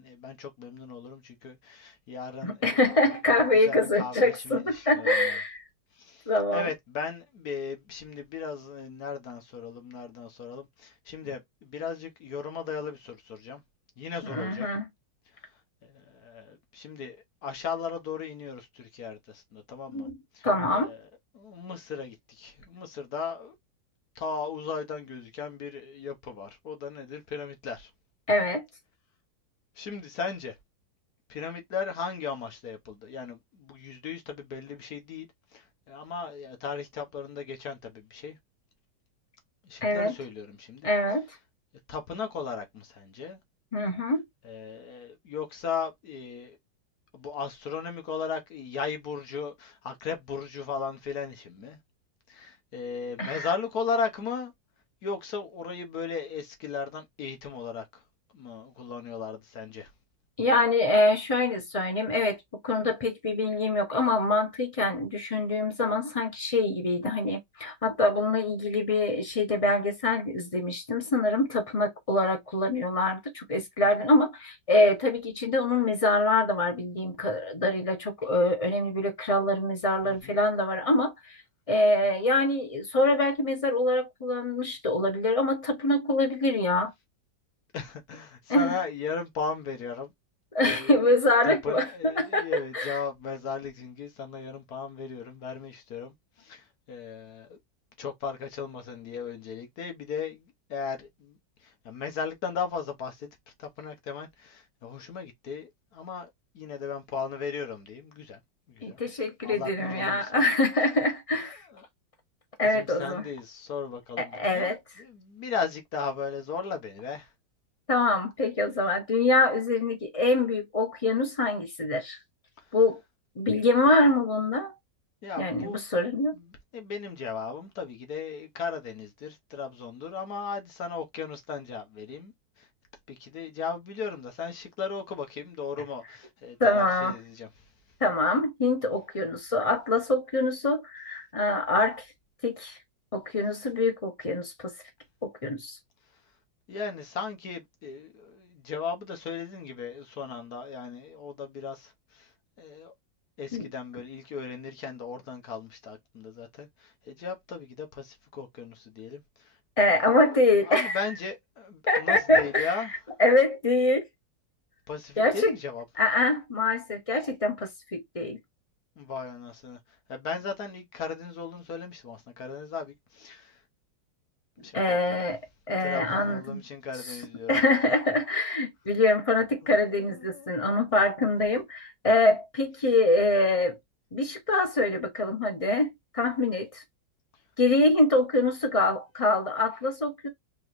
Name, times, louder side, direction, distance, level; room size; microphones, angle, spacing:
voice 1, 0.0-2.9 3.6-5.4 5.9-13.6 14.0-14.7 15.8-17.2 17.4-20.1 20.3-21.1 21.3-23.5 24.1-27.9 29.8-30.6 31.3-38.4 39.6-40.9 41.9-43.4 44.4-46.6 47.1-51.8 52.3-54.5 55.0-58.0 58.3-59.9 80.0-80.4 87.7-90.1 90.6-91.0 91.4-97.6 98.0-103.3 103.6-108.4 108.7-109.0 109.4-110.5 111.4-111.8 112.6-117.3 122.6-122.7 125.2-125.8 126.3-132.7 133.1-137.5 146.7-152.3 152.6-152.9 153.4-159.6 159.9-160.3 160.6-162.9 164.9-165.8 169.0-169.8 170.1-173.6 174.6-175.2 175.8-177.6 179.6-180.5 180.9-181.0, left 6 dB, 60° left, 1.4 m, -37 dB
voice 2, 2.4-5.6 6.3-6.6 14.3-14.8 19.9-20.2 20.4-20.9 28.3-28.6 39.8-40.1 40.8-41.3 43.7-44.2 53.2-53.5 60.4-62.4 62.6-81.4 81.7-86.9 88.5-88.7 90.5-92.5 92.7-93.0 108.8-111.6 112.6-113.2 114.3-114.8 117.9-122.2 122.7-123.0 123.4-124.7 125.4-126.3 136.6-137.1 138.0-142.0 142.4-142.8 143.1-144.5 145.2-145.8 153.5-153.7 159.8-161.0 161.9-162.7 163.2-164.0 165.2-165.5 166.0-168.4 174.7-175.4 175.7-176.6 177.5-183.8 184.1-186.8 187.6-190.3, left 2 dB, 35° left, 0.5 m, -25 dB
4.7 x 3.0 x 2.5 m
omnidirectional pair, 2.0 m